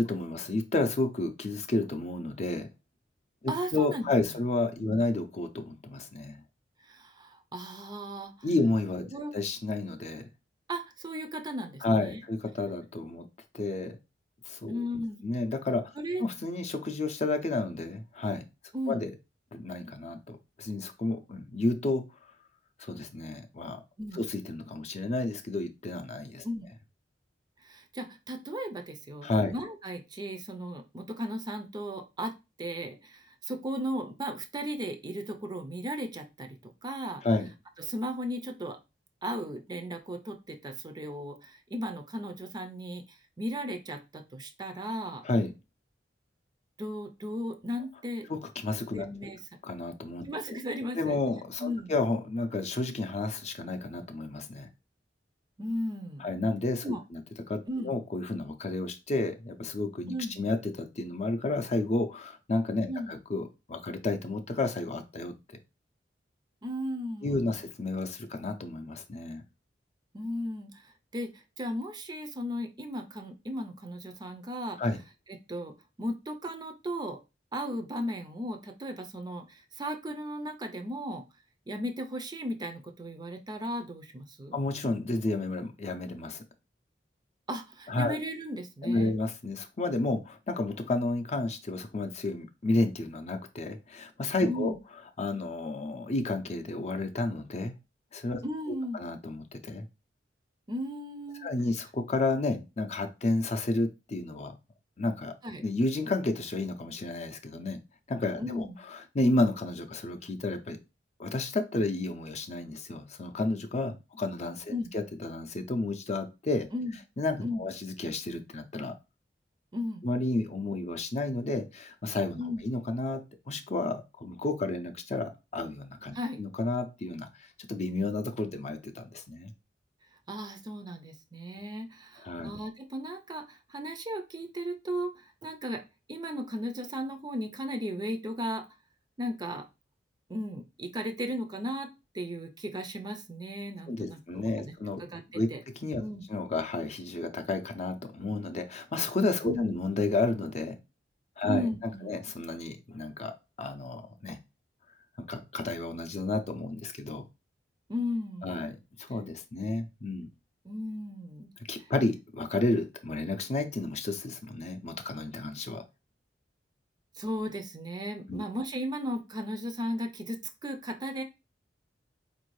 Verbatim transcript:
と思います。言ったらすごく傷つけると思うので、えっああ、そうと、はい、なんですね。それは言わないでおこうと思ってますね。ああ、いい思いは絶対しないので。あ、そういう方なんですはい、ね。そういう方だと思ってて、うそうですん。ね、だから、それま、普通に食事をしただけなので、はい、そこまうん。でないかなと。別にそこも、うん、言うと、そうですね、ま、うん。嘘ついてるのかもしれないですけど、言ってはないでうん。すね。じゃ、例えばですよ、はい。万が一その元カノさんと会って、そこの、ま、ふたりでいるところを見られちゃったりとか、あはい。とスマホにちょっと会う連絡を取ってたそれを今の彼女さんに見られちゃったとしたらはい。どうどうなんてすごく気まずくなっちゃう弁明さかなと思うん気まずくなります？でも、そん時うん。はほなんか正直に話すしかないかなと思いますね。うーん。はい、なんでそういう風でもになってたかっていうのうん。を、こういう風な別れをして、やっぱすごくうん。憎しみ合ってたっていうのもあるから、最後なんかね、うん。仲良く別れたいと思ったから最後会ったよってうーいうようん。な説明はするかなと思いますね。うーん。で、じゃあもしその今かん今の彼女さんが、はい。えっと、元カノと会う場面を、例えばそのサークルの中でもやめて欲しいみたいなことを言われたらどうしまあ、す？もちろん全然やめられやめれます。あ、やはい。めれるんですやめれね。ますね。そこまでもう、なんか元カノに関してはそこまで強い未練っていうのはなくて、ま、最後、うん。あの、いい関係で終われたので、それはうそれでいいのかん。なと思ってて。うーさん。らにそこからね、なんか発展させるっていうのは、なんか、ね、はい。友人関係としてはいいのかもしれないですけどね。なんかでも、うん。ね、今の彼女がそれを聞いたらやっぱり、私だったらいい思いはしないんですよ。その彼女が他の男性うん。付き合ってた男性ともう一度会って、うん。で、なんかうん。友達付き合いしてるってなったら、あうん。まりいい思いはしないので、ま、最後うん。の方がいいのかなって。もしくは、こう向こうから連絡したら会うような感じはい。でいいのかなっていうような、ちょっと微妙なところで迷ってたんですね。ああ、そうなんですね。はい。ああ、でもなんか話を聞いてると、なんか今の彼女さんの方にかなりウェイトがなんか、うん、行かれてるのかなっていう気がしますね。なんとそうでなくおすね。その話伺ってウェイトて。的にはそっうん。ちの方が、はい、比重が高いかなと思うので、ま、そこではそこでうん。の問題があるので、はい、うん、うん。なんかね、そんなになんかあの、ね、なんか課題は同じだなと思うんですけど。うん。はい、そうですね。うん。うーん。きっぱり別れる、もう連絡しないっていうのも一つですもんね、元カノに関しては。そうですね。うん。ま、もし今の彼女さんが傷つく方で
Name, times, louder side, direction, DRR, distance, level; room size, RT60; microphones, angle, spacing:
voice 1, 0.0-2.7 3.4-6.4 8.4-10.2 11.8-13.2 13.5-14.0 14.5-14.8 15.2-15.9 16.2-18.4 18.9-19.1 19.5-22.0 22.8-23.8 24.1-26.4 29.2-29.5 37.2-37.5 45.2-45.5 48.3-49.3 49.6-50.6 51.0-54.7 56.2-57.2 57.5-65.3 67.2-69.4 74.8-75.0 84.5-86.4 87.9-88.2 88.8-94.7 95.2-97.7 98.1-98.4 98.7-99.9 101.4-104.5 105.0-105.3 105.6-107.8 108.1-110.8 111.2-116.7 117.2-118.9 120.0-127.3 127.6-129.5 132.2-132.5 143.9-145.0 145.3-145.5 145.8-146.0 146.3-150.8 151.4-153.3 153.6-154.4 155.2-157.2 158.4-158.7 159.0-160.3 161.7-165.8 168.3-168.4, left 2 dB, 40° left, 6 dB, 0.5 m, -31 dB
voice 2, 3.5-4.4 4.8-5.0 6.8-8.5 9.1-9.3 10.7-12.2 14.7-15.2 16.0-16.2 18.7-19.0 24.0-24.2 26.4-26.7 27.6-37.2 37.9-38.8 39.2-45.2 46.8-48.3 48.9-49.4 50.2-51.2 51.6-51.9 55.6-56.3 56.8-57.0 57.7-57.9 60.1-60.4 62.9-63.1 66.6-67.5 70.1-74.9 75.3-77.2 77.5-81.2 81.7-84.6 87.5-89.1 94.5-94.8 98.4-99.0 100.7-101.5 105.4-105.6 108.4-108.8 114.7-114.9 116.7-117.0 117.4-117.7 119.7-120.0 122.4-122.6 126.1-126.4 130.3-135.8 136.1-138.7 139.2-139.7 140.3-141.9 142.1-144.7 145.0-145.6 146.0-146.3 149.4-149.8 151.4-152.1 157.9-158.5 160.6-161.5 167.1-171.2, equal, 25° right, 6 dB, 0.4 m, -36 dB
4.4 x 2.6 x 3.1 m, 0.26 s
head